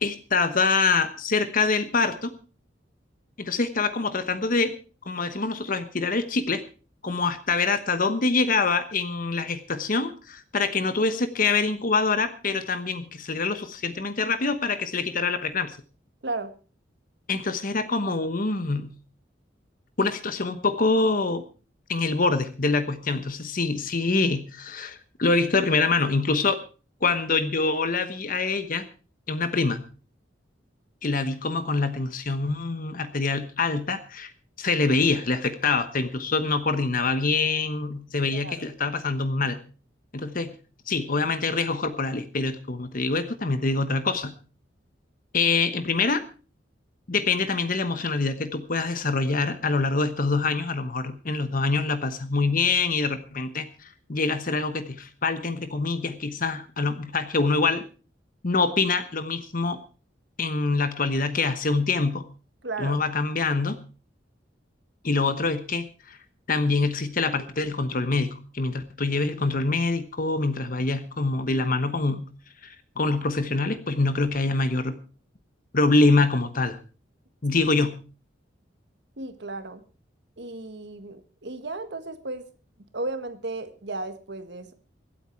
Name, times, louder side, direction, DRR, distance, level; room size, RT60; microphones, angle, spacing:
voice 1, 0.0-2.3 3.4-4.7 5.0-6.6 7.0-15.8 17.3-18.9 20.0-21.4 21.9-26.6 27.0-28.9 29.3-29.8 31.0-34.3 34.6-39.6 40.1-40.5 40.9-44.3 45.3-46.2 47.1-57.8 58.4-59.8 60.4-62.2 62.8-63.8 65.0-66.2 66.5-72.2 72.6-75.0 75.7-76.8 77.4-78.0, left 3 dB, 50° left, 10 dB, 1.1 m, -25 dB
voice 2, 38.3-38.7 62.6-63.0 79.2-79.8 80.4-82.4 82.9-84.7, right 2 dB, 65° right, 9 dB, 1.5 m, -34 dB
24.5 x 8.6 x 4.5 m, 0.35 s
head